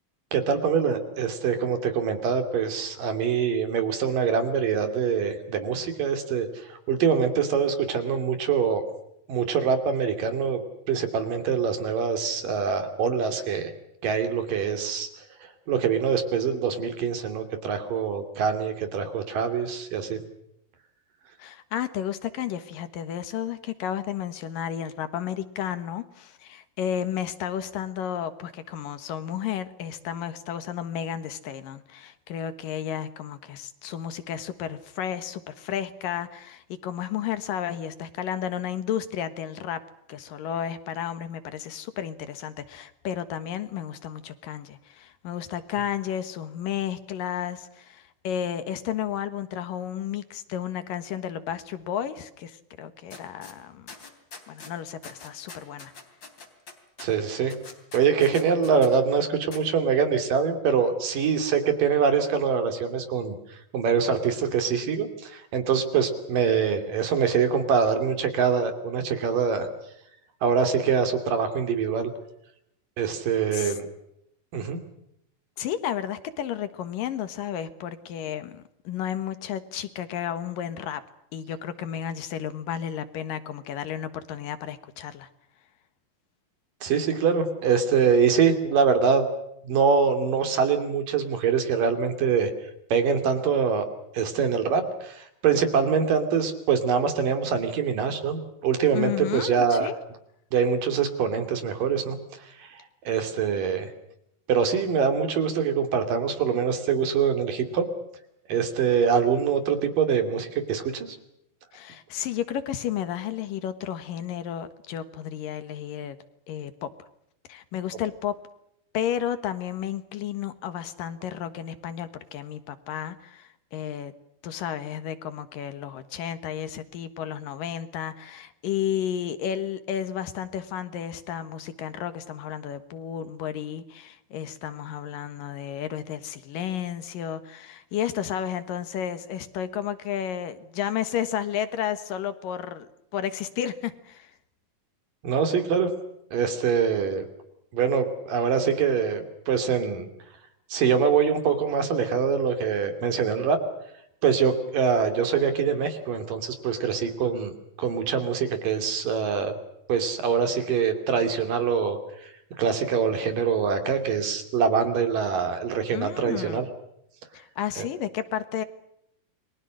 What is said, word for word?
¿Qué tal, Pamela? Este, como te comentaba, pues a mí me gusta una gran variedad de, de música. Este, últimamente he estado escuchando mucho, mucho rap americano, principalmente las nuevas ah, olas que, que hay, lo que es lo que vino después del dos mil quince, ¿no? Que trajo Kanye, que trajo Travis y así. Ah, ¿te gusta Kanye? Fíjate, de eso que acabas de mencionar y el rap americano, eh, me está gustando, pues que como soy mujer, está, me está gustando Megan Thee Stallion. Creo que ella es como que es- su música es súper fresh, súper fresca, y como es mujer, ¿sabes? Y está escalando en una industria del rap que solo es para hombres, me parece súper interesante. Pero también me gusta mucho Kanye. Me gusta Kanye, sus mezclas. Eh, este nuevo álbum trajo un mix de una canción de los Backstreet Boys, que es- creo que era, mm, bueno, no lo sé, pero estaba súper buena. Sí, sí, sí. Oye, qué genial. La verdad no escucho mucho a Megan Thee Stallion, pero sí sé que tiene varias colaboraciones con, con varios artistas que sí sigo. Entonces, pues me, eso me sirve como para darme una checada, una checada ahora sí que a su trabajo individual. Este, S- ujú. Sí, la verdad es que te lo recomiendo, ¿sabes? Porque mm, no hay mucha chica que haga un buen rap y yo creo que Megan Thee Stallion vale la pena como que darle una oportunidad para escucharla. Sí, sí, claro. Este, y sí, la verdad, no, no salen muchas mujeres que realmente peguen tanto este, en el rap. Principalmente antes, pues nada más teníamos a Nicki Minaj, ¿no? Últimamente, pues Ujú, ya, sí. ya hay muchos exponentes mejores, ¿no? Este, pero sí, me da mucho gusto que compartamos por lo menos este gusto en el hip hop. Este, ¿algún otro tipo de música que escuches? Sí, yo creo que si me das a elegir otro género, yo podría elegir eh, pop. Me gusta el pop, pero también me inclino a bastante rock en español, porque mi papá, eh, tú sabes, es de como que los ochenta y ese tipo, los noventa, y él es bastante fan de esta música en rock. Estamos hablando de Bunbury, estamos hablando de Héroes del Silencio, y esto, ¿sabes? Entonces estoy como que ya me sé esas letras solo por, por existir. No, sí, claro. Este, bueno, ahora sí que, pues en, si yo me voy un poco más alejado de lo que mencioné el rap, pues yo, ah, yo soy de aquí de México, entonces pues crecí con, con mucha música que es, ah, pues ahora sí que tradicional o clásica o el género acá, que es la banda y la, el regional tradicional. Mm. Ah, Eh, sí, ¿de qué parte?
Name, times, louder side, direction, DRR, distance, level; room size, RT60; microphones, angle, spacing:
voice 1, 0.3-8.8 9.3-10.6 10.9-13.7 14.0-15.1 15.7-20.2 57.0-57.5 57.9-63.4 63.7-69.7 70.4-72.1 73.0-73.9 74.5-74.8 86.8-89.3 89.6-92.5 92.9-93.9 94.1-99.9 100.5-102.2 102.6-103.9 104.5-107.9 108.5-111.2 145.2-145.9 146.3-147.2 147.7-150.1 150.7-153.6 154.2-157.5 157.8-159.5 159.9-162.3 162.6-166.6 167.8-167.9, right 6 dB, 70° right, 8 dB, 4.3 m, -24 dB
voice 2, 21.4-39.8 40.1-53.9 54.5-55.9 73.5-73.8 75.6-81.0 81.3-85.3 98.9-100.0 111.7-116.2 116.5-116.9 117.5-118.4 118.9-124.1 124.4-144.3 165.9-166.6 167.3-168.6, left 10 dB, 75° left, 11 dB, 3.1 m, -32 dB
sound 1, 53.1-53.5 53.9-54.7 55.0-58.9 59.5-59.6, left 4 dB, 35° left, 3.8 m, -44 dB
29.5 x 23.0 x 6.3 m, 0.78 s
omnidirectional pair, 4.0 m